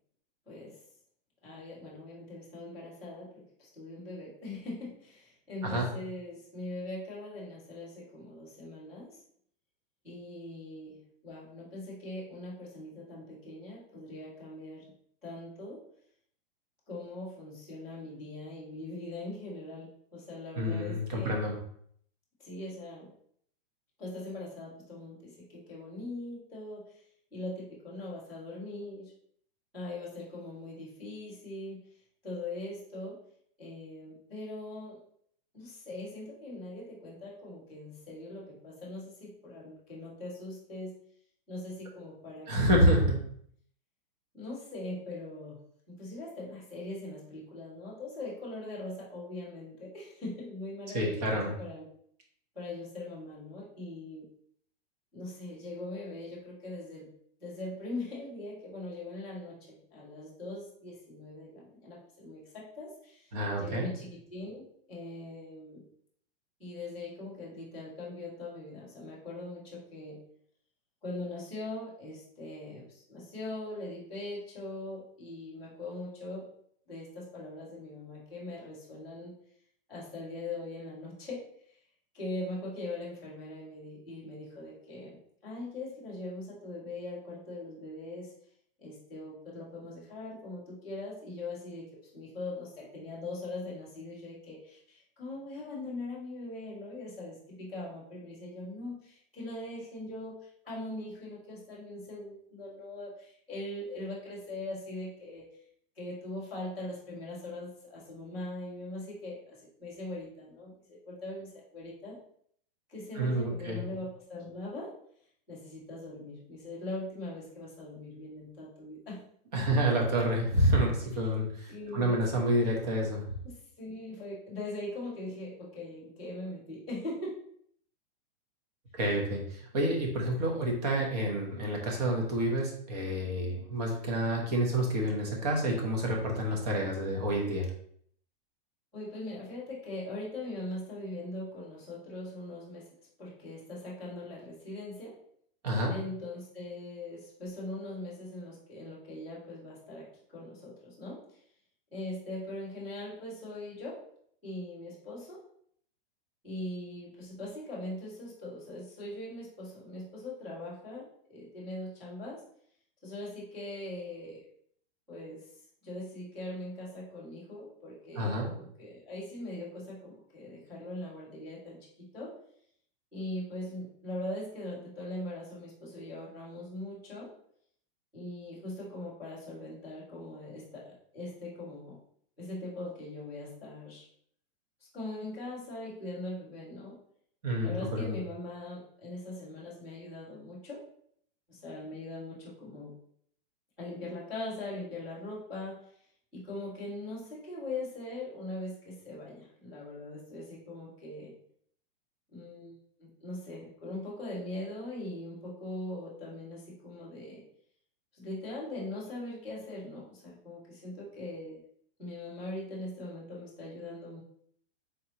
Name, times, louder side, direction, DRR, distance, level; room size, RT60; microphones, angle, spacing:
voice 1, 0.5-0.8 1.4-3.3 3.6-9.2 10.0-14.8 15.2-15.8 16.9-21.4 22.4-23.1 24.0-27.0 27.3-29.1 29.7-31.8 32.2-33.2 33.6-35.0 35.5-40.9 41.5-43.0 44.3-45.6 45.9-51.8 52.5-54.3 55.1-57.1 57.4-65.8 66.6-70.2 71.0-76.5 76.9-79.3 79.9-81.4 82.1-88.3 88.8-105.5 106.0-112.2 112.9-114.9 115.5-119.2 121.7-122.4 123.4-127.3 138.9-142.9 143.2-145.2 145.9-151.2 151.9-154.0 154.4-155.4 156.4-162.4 163.0-164.5 165.1-165.5 165.8-172.3 173.1-177.3 178.1-180.9 181.1-182.0 182.4-184.1 184.9-187.0 187.6-190.8 191.5-192.9 193.8-195.8 196.3-201.3 202.3-207.4 208.1-211.6 212.0-214.2, left 2 dB, 5° right, -14 dB, 0.3 m, -41 dB
voice 2, 20.6-21.6 42.5-43.2 50.9-51.6 63.3-63.9 113.2-113.8 119.5-123.2 129.0-137.7 145.6-145.9 168.2-168.5 187.4-188.2, equal, 40° right, 0 dB, 1.0 m, -28 dB
3.9 x 2.9 x 2.8 m, 0.64 s
supercardioid pair, 175°, 30 cm